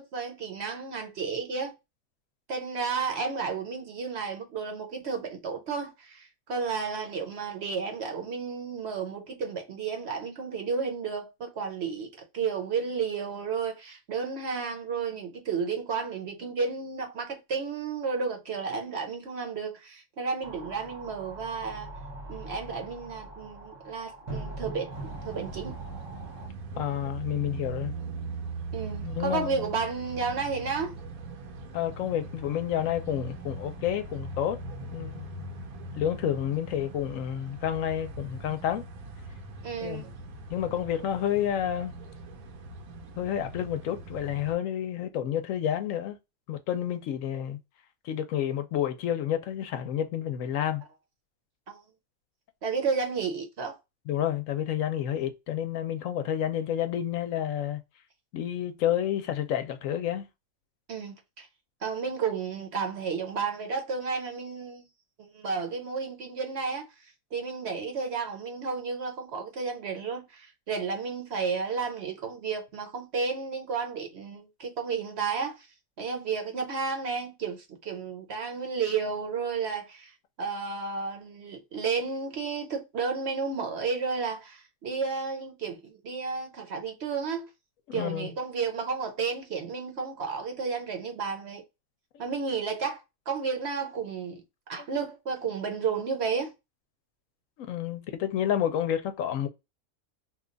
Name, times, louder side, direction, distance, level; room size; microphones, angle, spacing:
voice 1, 0.0-1.7 2.5-21.9 22.3-24.9 25.2-25.8 28.7-30.9 39.6-40.1 51.7-51.8 52.6-53.8 60.9-61.5 61.8-64.8 65.2-75.7 76.0-87.5 87.9-91.6 92.2-94.4 94.7-96.5, right 5 dB, 55° right, 0.9 m, -32 dB
sound 1, 20.4-26.5, right 2 dB, 25° right, 0.7 m, -42 dB
sound 2, 24.9-44.5, right 3 dB, 80° right, 1.2 m, -40 dB
voice 2, 26.8-27.9 29.0-29.6 31.7-35.4 36.0-38.8 39.8-40.0 40.5-41.9 43.2-46.2 46.5-47.6 48.0-50.8 54.1-57.8 58.3-60.2 87.9-88.3 97.6-99.5, left 10 dB, 75° left, 0.9 m, -30 dB
3.0 x 2.3 x 3.7 m
omnidirectional pair, 1.5 m